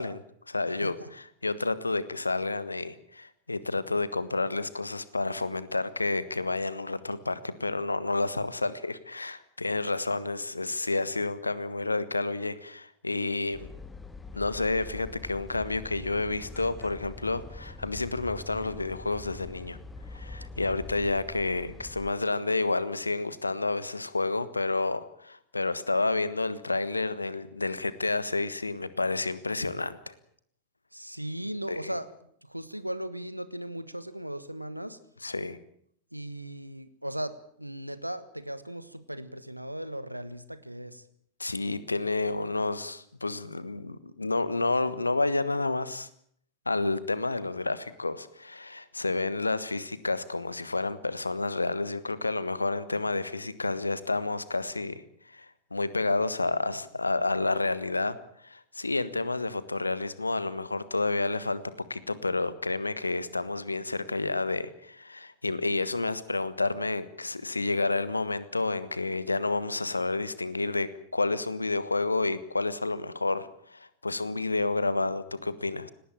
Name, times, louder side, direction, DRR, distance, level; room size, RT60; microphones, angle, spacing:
voice 1, 0.0-13.7 14.3-19.8 20.1-30.1 31.7-31.9 35.2-35.6 41.4-46.1 46.6-58.2 58.4-61.6 61.9-75.9, left 3 dB, 80° left, 16 dB, 1.3 m, -30 dB
voice 2, 0.7-1.1 20.6-20.8 30.9-32.1 32.4-35.0 36.1-41.0 56.7-56.8, right 1 dB, 90° right, 14 dB, 1.4 m, -37 dB
sound 1, 13.5-22.1, left 3 dB, 10° left, 1.9 m, -44 dB
19.0 x 18.0 x 8.8 m, 0.65 s
figure-of-eight pair, 90°, 0 cm